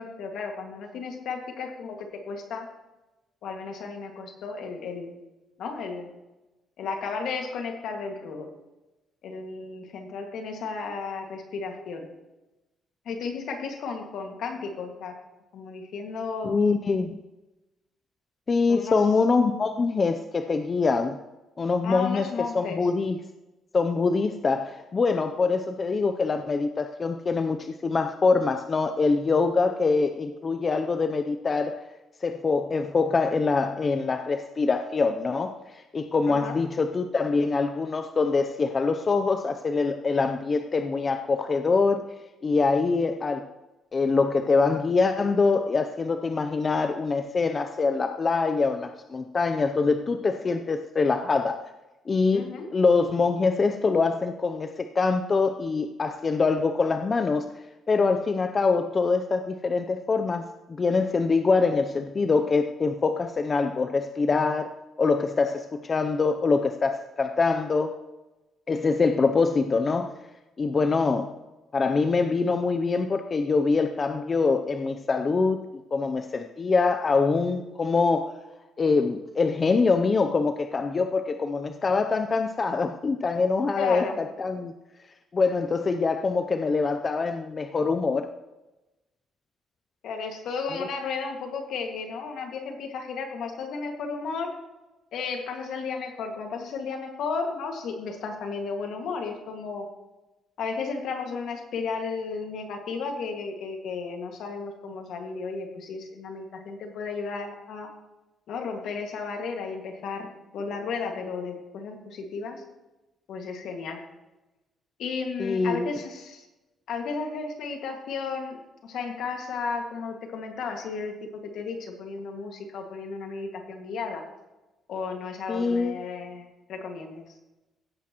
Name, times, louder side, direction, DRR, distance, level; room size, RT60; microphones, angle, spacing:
voice 1, 0.0-2.7 3.4-5.1 5.6-6.1 6.8-8.5 9.2-12.1 13.1-15.2 15.5-16.6 18.7-19.0 21.8-22.9 36.3-36.6 52.3-52.7 83.8-84.2 90.0-94.5 95.1-99.9 100.6-107.9 108.5-110.3 110.5-112.6 113.3-114.0 115.0-116.5 116.9-124.3 124.9-127.2, left 5 dB, 75° left, 3 dB, 1.9 m, -34 dB
voice 2, 16.4-17.2 18.5-21.2 21.6-22.3 22.5-23.2 23.7-31.8 32.2-42.0 42.4-43.5 43.9-51.6 52.1-57.5 57.9-68.0 68.7-70.1 70.6-71.3 71.7-75.6 75.9-78.3 78.8-84.7 85.3-88.3 90.8-90.9 115.4-115.9 125.5-126.0, left 4 dB, 35° left, 7 dB, 0.6 m, -24 dB
16.5 x 8.3 x 3.0 m, 1.0 s
cardioid pair, 90°, 0 cm